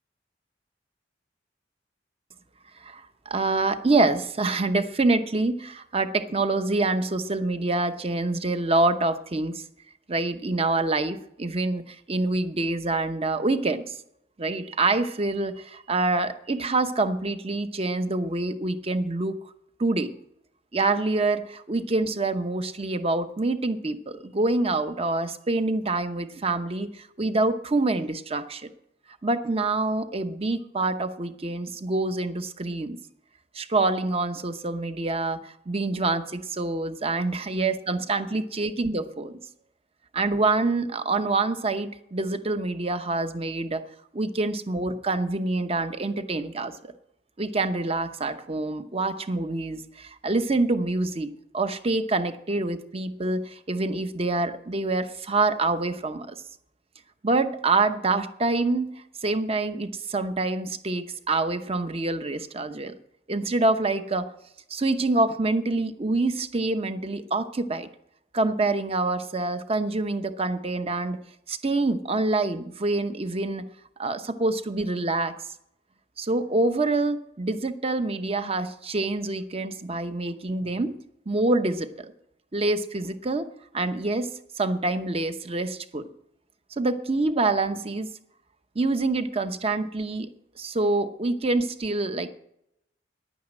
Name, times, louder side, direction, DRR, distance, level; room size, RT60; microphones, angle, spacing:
voice 1, 2.8-9.6 10.1-14.0 14.4-19.4 19.8-20.1 20.7-28.7 29.2-33.0 33.5-39.4 40.1-43.8 44.1-46.9 47.4-56.4 57.2-58.9 59.2-63.0 63.3-64.3 64.7-67.9 68.3-71.2 71.5-73.7 74.0-75.3 76.2-80.9 81.3-82.1 82.5-86.0 86.8-88.1 88.7-90.3 90.6-92.3, right 2 dB, 35° right, 10 dB, 0.9 m, -26 dB
10.5 x 9.3 x 7.5 m, 0.77 s
head